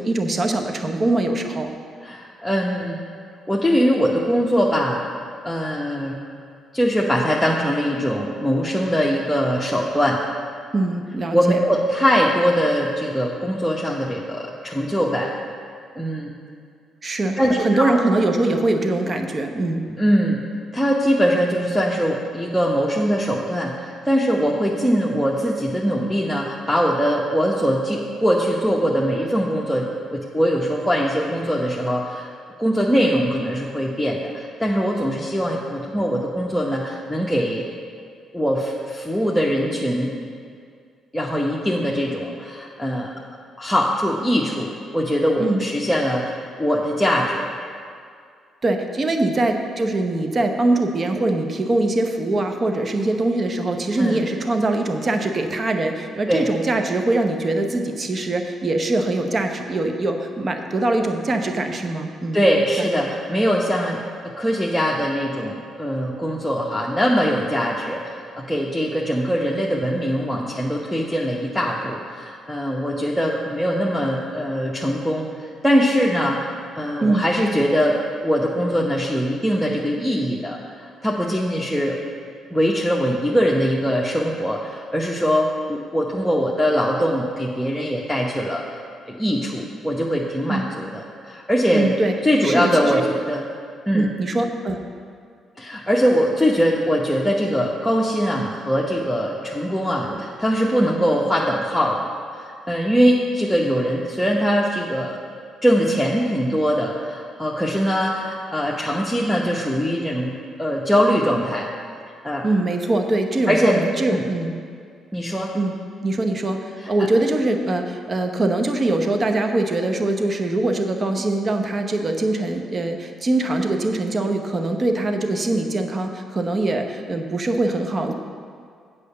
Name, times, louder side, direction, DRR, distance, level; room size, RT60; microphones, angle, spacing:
voice 1, 0.0-1.7 10.7-11.6 17.0-19.8 45.4-45.6 48.6-62.4 77.0-77.3 90.5-90.6 91.7-92.1 92.4-93.0 93.9-94.8 100.1-100.2 112.4-114.5 115.5-115.8 116.0-128.1, right 2 dB, 40° right, 5 dB, 0.9 m, -22 dB
voice 2, 2.0-3.1 3.5-5.1 5.4-6.2 6.7-10.2 11.3-15.5 15.9-16.3 17.4-18.0 20.0-20.4 20.7-32.3 32.6-37.6 38.3-40.1 41.1-43.2 43.6-47.5 54.0-54.2 56.3-56.5 62.3-64.0 64.4-80.6 81.0-82.0 82.5-88.8 89.1-91.9 92.2-93.4 93.9-94.1 95.6-102.1 102.4-105.2 105.6-110.3 110.6-111.7 112.2-112.5 113.5-114.2 115.1-115.5 116.8-117.1, equal, 5° left, -4 dB, 1.0 m, -22 dB
8.2 x 5.4 x 6.9 m, 2.2 s
figure-of-eight pair, 45°, 0 cm